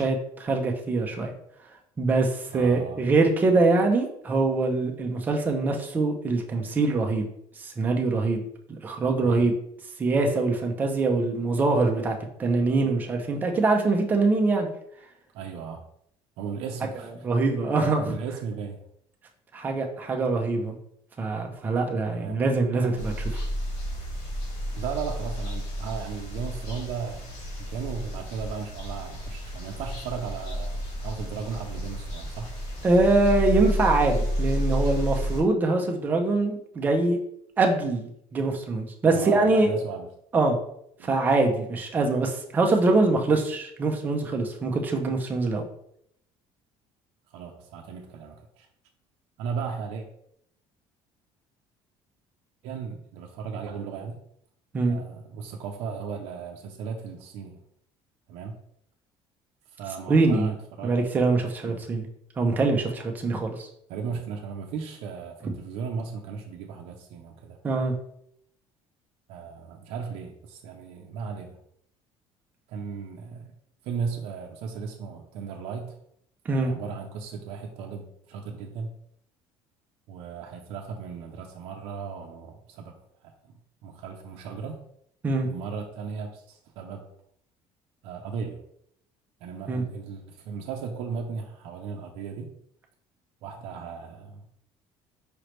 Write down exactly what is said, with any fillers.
مشاهد خارجة كتيرة شوية. بس غير كده يعني هو المسلسل نفسه التمثيل رهيب، السيناريو رهيب، الإخراج رهيب، السياسة والفانتازيا والمظاهر بتاعت التنانين ومش عارفين، انت أكيد عارف إن في تنانين يعني. ايوه هو من الاسم حاجة رهيبة من الاسم باين. حاجة حاجة رهيبة. ف... فلا لا يعني لازم لازم تبقى تشوف. لا لا لا خلاص انا اه يعني جيم اوف ثرونز ده كانوا بعد كده بقى ان شاء الله ما ينفعش تتفرج على هاوس اوف دراجون قبل جيم اوف ثرونز صح؟ آه ينفع عادي، لأن هو المفروض هاوس اوف دراجون جاي قبل جيم اوف ثرونز، بس يعني اه فعادي مش أزمة. بس هاوس اوف دراجونز ما خلصش، جيم اوف ثرونز خلص، فممكن تشوف جيم اوف ثرونز الأول. خلاص هعتمد كلامك. انا بقى حاليا اللي بتفرج عليه باللغه يعني مم. والثقافه هو المسلسلات الصيني تمام. صيني فمؤخرا بقالي اتفرجت كتير أوي ما شفتش حاجات صيني، أو متهيألي ما شفتش حاجات صيني خالص. تقريبا ما شفناش، ما فيش في التلفزيون المصري ما كانوش بيجيبوا حاجات صيني وكده. اه آه، مش عارف ليه بس يعني ما علينا. كان فيلم اس- آه، مسلسل اسمه تندر لايت، مم. عبارة عن قصة واحد طالب شاطر جدا وهيترقب من المدرسة مرة بسبب مخالفة مشاجرة، مم. والمرة التانية بسبب آه، قضية. يعني ما- مم. ال- في المسلسل كله مبني حوالين القضية دي. واحدة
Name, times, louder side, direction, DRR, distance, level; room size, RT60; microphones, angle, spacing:
voice 1, 0.0-1.3 2.0-7.3 7.6-8.4 8.8-9.5 10.0-14.7 17.2-18.1 19.5-20.8 21.2-23.1 32.8-37.2 37.6-39.7 40.3-40.6 41.0-45.6 54.7-55.0 60.1-60.5 60.8-62.0 62.4-63.7 67.6-67.9 76.5-76.7 85.2-85.5 89.7-89.8, right 3 dB, 15° right, 2 dB, 0.5 m, -23 dB
voice 2, 2.5-3.1 9.2-9.5 15.3-15.8 16.4-17.3 18.1-18.8 22.1-22.4 22.8-23.0 24.7-32.5 39.1-40.1 41.0-41.1 47.3-48.7 49.4-50.1 52.6-54.2 54.8-57.6 58.3-58.6 59.8-60.9 61.6-61.9 63.9-67.6 69.3-71.6 72.7-73.5 73.8-76.0 76.5-78.9 80.1-83.0 83.4-84.8 85.5-87.1 88.0-88.6 89.4-92.5 93.4-94.4, right 6 dB, 65° right, 1 dB, 0.5 m, -36 dB
sound 1, 23.0-35.4, equal, 65° left, 1.8 m, -31 dB
4.9 x 3.1 x 3.1 m, 0.71 s
cardioid pair, 180°, 11 cm